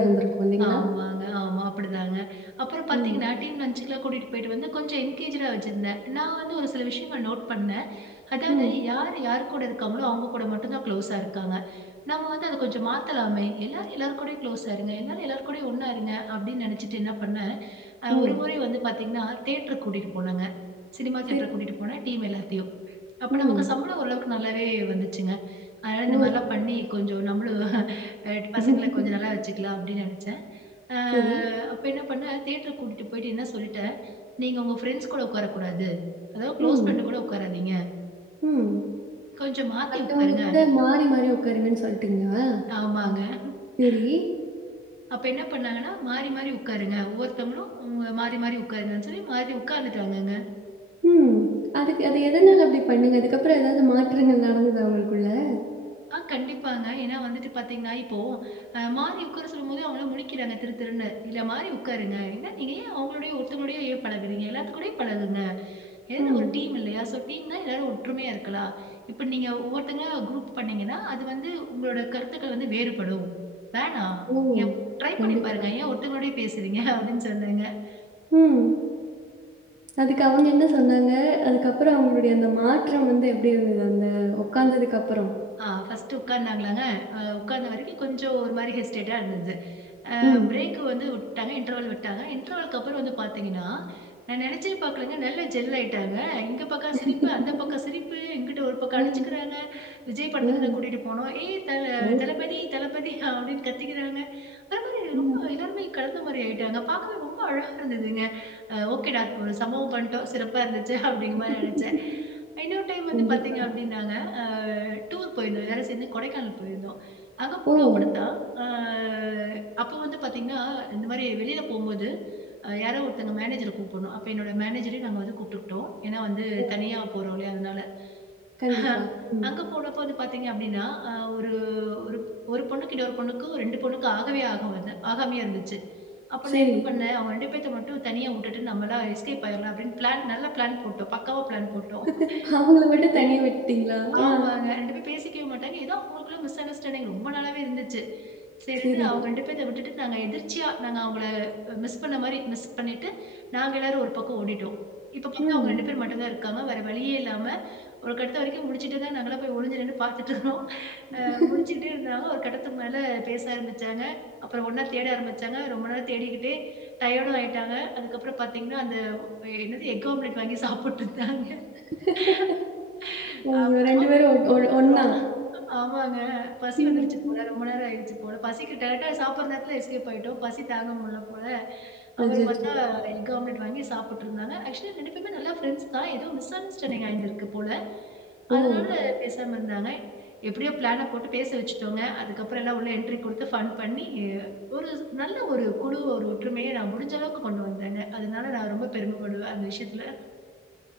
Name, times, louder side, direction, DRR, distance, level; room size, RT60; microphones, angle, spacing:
voice 1, 0.0-0.8 2.9-3.2 8.5-8.7 18.1-18.4 21.3-21.4 23.3-23.7 26.1-26.3 28.6-28.8 31.1-31.4 36.6-36.9 38.4-38.8 39.9-42.6 43.8-44.3 51.0-51.5 51.7-55.6 66.2-66.5 74.3-74.7 75.2-75.7 78.3-78.7 80.0-85.3 90.2-90.5 96.9-97.1 98.9-99.3 100.4-100.8 102.0-102.2 105.1-105.4 113.1-113.4 117.7-118.1 126.6-126.7 128.6-129.5 136.5-136.8 142.2-144.5 148.8-149.3 155.4-155.8 161.1-161.5 172.0-172.4 173.1-175.2 176.8-177.1 182.2-182.8 188.5-188.9, right 1 dB, 45° right, 2 dB, 0.6 m, -21 dB
voice 2, 0.6-20.5 20.9-22.7 23.2-30.6 30.9-34.0 34.4-36.0 36.3-37.9 39.4-40.6 42.7-43.5 43.8-44.0 45.1-50.4 56.1-73.3 73.7-78.0 85.6-112.3 112.6-122.2 122.6-127.9 128.7-129.1 129.4-135.8 136.3-142.5 143.1-143.3 144.1-148.4 148.7-154.8 155.1-171.6 172.2-172.5 173.0-174.1 174.8-175.2 175.5-187.9 188.5-190.0 190.4-200.1, right 1 dB, 70° right, 4 dB, 1.0 m, -30 dB
18.5 x 10.5 x 2.4 m, 2.3 s
head